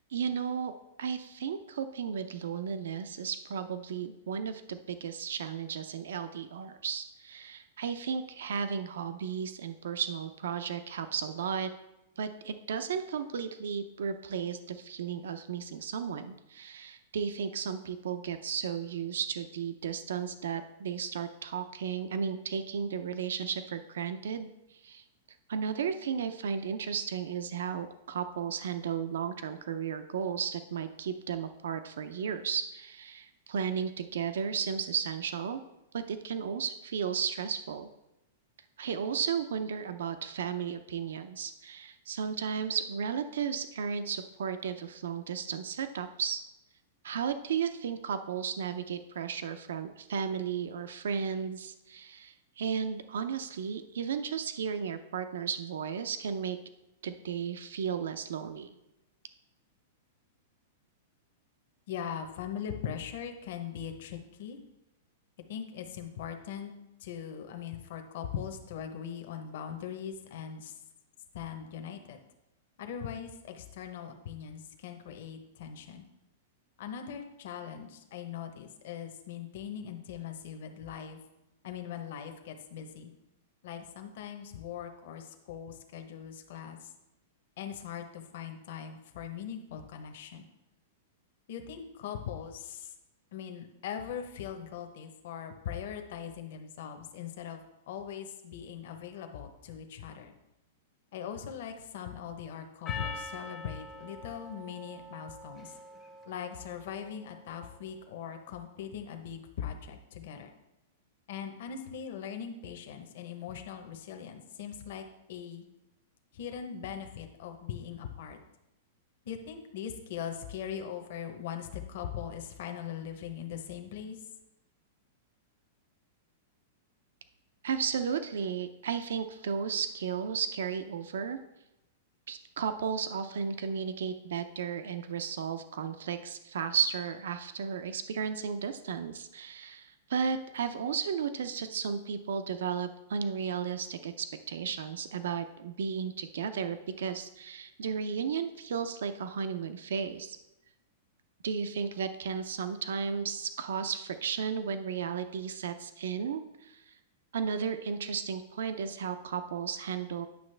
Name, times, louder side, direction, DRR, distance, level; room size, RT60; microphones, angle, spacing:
voice 1, 0.1-0.7 1.0-11.7 12.2-24.5 24.8-25.0 25.5-35.6 35.9-37.9 38.8-46.4 47.0-56.6 57.0-58.7 127.6-131.4 132.3-150.4 151.4-156.9 157.3-160.3, right 7 dB, 90° right, 10 dB, 0.5 m, -34 dB
voice 2, 61.9-64.6 65.5-66.7 67.0-70.7 71.3-72.2 72.8-76.0 76.8-81.2 81.6-83.1 83.6-86.9 87.6-90.4 91.5-92.9 93.3-97.6 97.9-100.3 101.1-105.7 106.3-110.5 111.3-115.7 116.3-118.4 119.3-124.2, left 8 dB, 55° left, 5 dB, 0.8 m, -40 dB
Percussion, 102.9-107.5, left 3 dB, 15° left, 0.5 m, -44 dB
9.4 x 6.0 x 3.3 m, 0.92 s
supercardioid pair, 170°, 0 cm